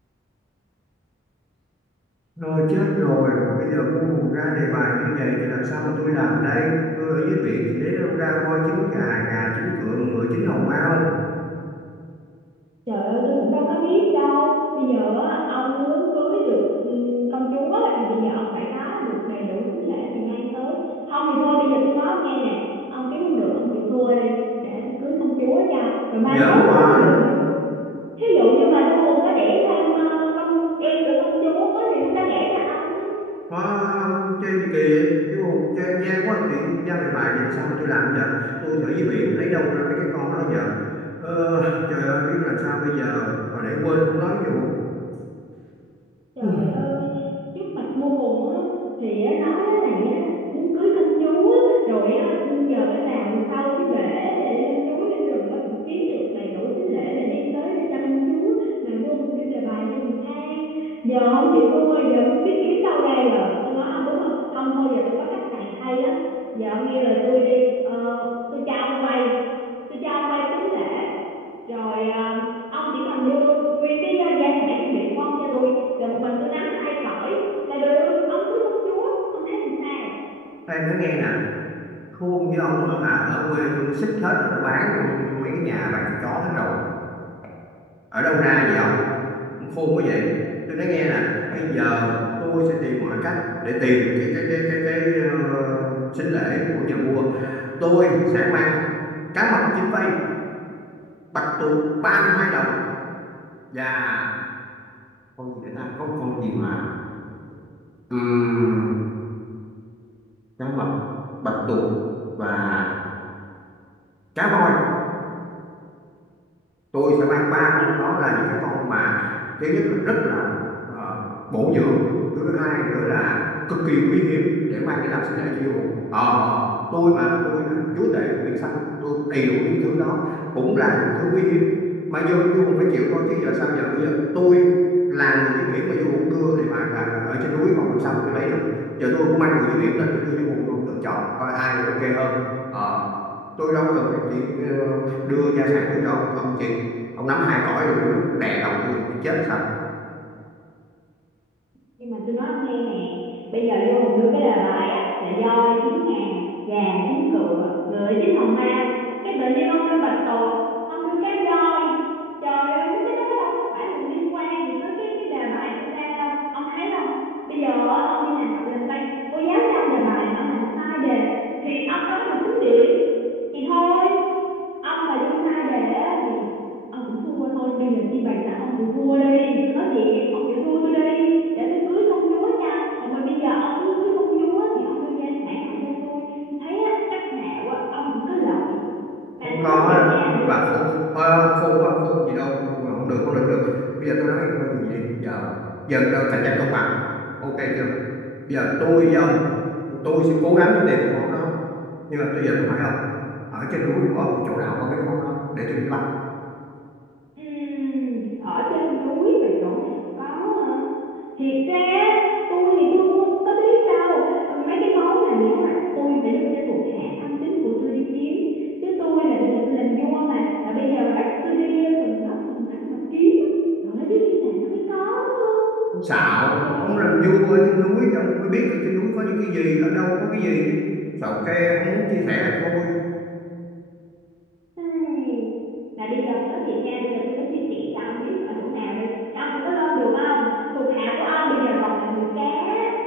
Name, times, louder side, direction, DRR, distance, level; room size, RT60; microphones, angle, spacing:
voice 1, 2.4-11.1 26.3-27.1 33.5-40.7 41.2-44.7 46.4-46.6 80.7-81.4 82.2-86.8 88.1-89.0 89.7-90.3 90.7-92.1 92.4-93.4 93.6-98.8 99.3-100.1 101.3-101.8 102.0-102.7 103.7-104.3 105.4-107.0 108.1-108.9 110.6-110.9 111.4-111.9 112.4-113.0 114.4-114.8 116.9-120.5 120.9-121.2 121.5-122.1 122.3-123.4 123.7-131.7 132.1-134.7 135.1-138.6 139.0-142.3 142.7-143.1 143.6-146.7 147.2-149.6 189.4-190.1 190.3-190.8 191.1-195.6 195.9-196.9 197.4-197.9 198.5-199.4 199.9-201.5 202.1-202.9 203.5-206.0 225.9-230.8 231.2-232.9, equal, ahead, -7 dB, 1.3 m, -21 dB
voice 2, 12.9-20.8 21.1-22.6 22.9-24.3 24.6-27.4 28.2-33.1 46.4-47.1 47.5-48.7 49.0-58.5 58.8-66.1 66.5-69.3 69.9-71.1 71.7-80.1 82.8-83.0 88.6-89.0 117.7-118.1 152.0-153.2 153.5-158.9 159.2-160.5 160.9-161.9 162.4-167.1 167.5-171.3 171.6-173.0 173.5-174.3 174.8-176.5 176.9-186.2 186.6-188.8 189.4-190.7 199.0-199.1 207.4-210.9 211.4-212.2 212.5-218.4 218.8-223.4 223.8-225.8 226.6-227.1 234.8-235.5 236.0-240.5 240.7-242.9, right 1 dB, 25° right, -6 dB, 1.2 m, -21 dB
8.2 x 7.8 x 3.2 m, 2.2 s
head